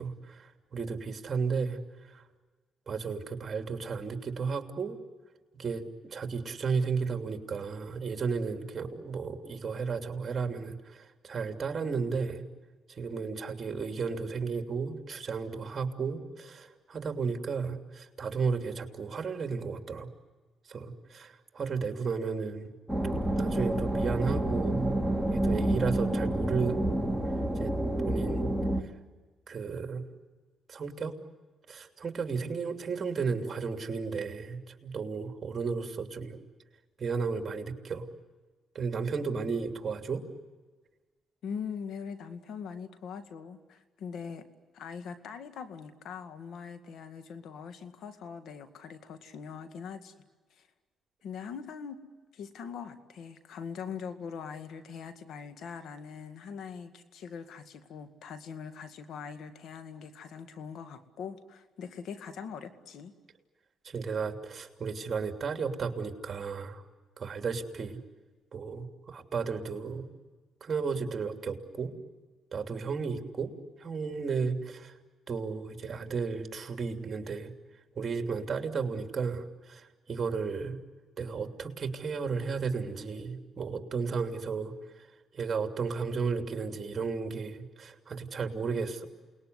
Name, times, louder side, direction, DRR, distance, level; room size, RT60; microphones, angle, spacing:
voice 1, 0.0-2.2 2.9-5.0 5.6-12.4 12.9-20.1 20.7-22.7 23.4-25.0 25.3-27.2 27.5-27.7 28.0-28.5 28.8-28.9 29.5-30.1 30.7-31.1 31.7-36.4 37.0-38.1 38.7-40.2 63.8-66.8 67.2-68.0 68.5-70.1 70.6-71.9 72.5-73.5 73.8-75.0 75.3-77.5 77.9-80.8 81.2-89.0, right 5 dB, 40° right, 6 dB, 3.1 m, -34 dB
sound 1, 22.9-28.8, right 1 dB, ahead, 2.4 m, -29 dB
voice 2, 41.4-44.5 44.7-50.1 50.5-50.7 51.2-52.0 52.3-63.1, left 6 dB, 75° left, 9 dB, 2.1 m, -42 dB
28.5 x 20.0 x 9.6 m, 1.3 s
cardioid pair, 90°, 0 cm